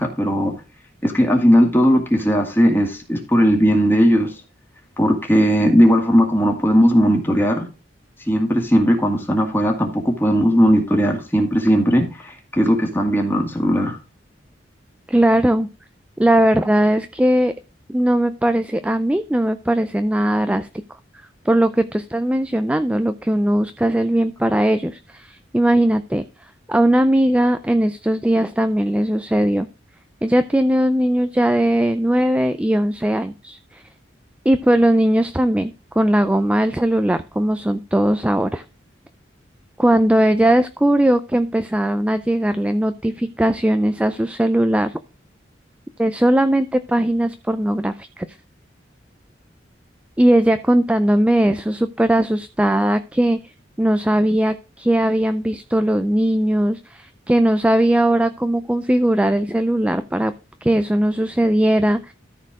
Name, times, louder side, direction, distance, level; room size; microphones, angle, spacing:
voice 1, 0.2-0.5 1.0-4.3 5.0-7.7 8.3-14.0, equal, 10° left, 2.1 m, -17 dB
voice 2, 15.1-15.7 16.2-17.5 17.9-20.7 21.4-26.3 26.7-29.7 30.2-33.8 34.5-38.6 39.8-44.9 46.0-48.3 50.2-60.3 60.6-62.1, right 1 dB, 5° right, 0.4 m, -19 dB
13.5 x 4.5 x 4.8 m
head